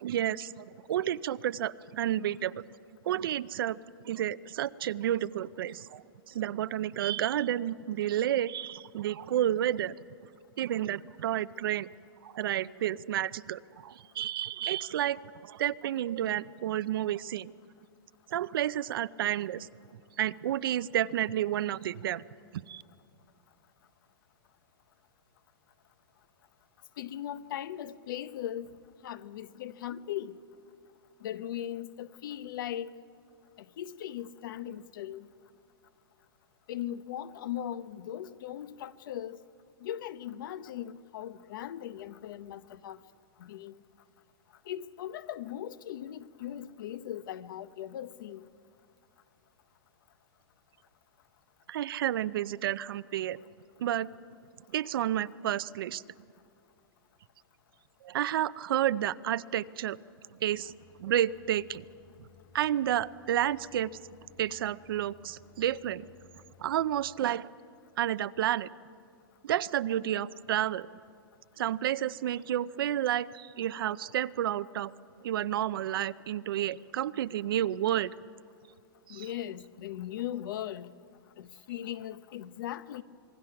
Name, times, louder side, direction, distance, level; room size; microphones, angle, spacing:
voice 1, 0.0-2.6 3.0-3.8 4.0-9.9 10.6-11.9 12.2-17.5 18.3-19.7 20.2-22.2 22.5-22.8 51.7-53.4 53.8-54.1 54.7-56.0 58.0-60.0 60.4-60.7 61.0-61.8 62.5-64.0 64.4-66.1 66.6-67.5 68.0-68.7 69.4-70.9 71.6-74.9 75.2-78.1 79.1-79.3, right 11 dB, 65° right, 0.5 m, -30 dB
voice 2, 27.0-28.7 29.0-30.4 31.2-32.9 33.8-35.3 36.7-39.4 39.8-43.0 43.4-43.8 44.7-48.5 79.1-80.9 81.4-83.0, left 11 dB, 55° left, 0.7 m, -39 dB
sound 1, 60.5-67.2, left 6 dB, 30° left, 2.7 m, -60 dB
27.0 x 20.5 x 5.8 m
hypercardioid pair, 165°, 13 cm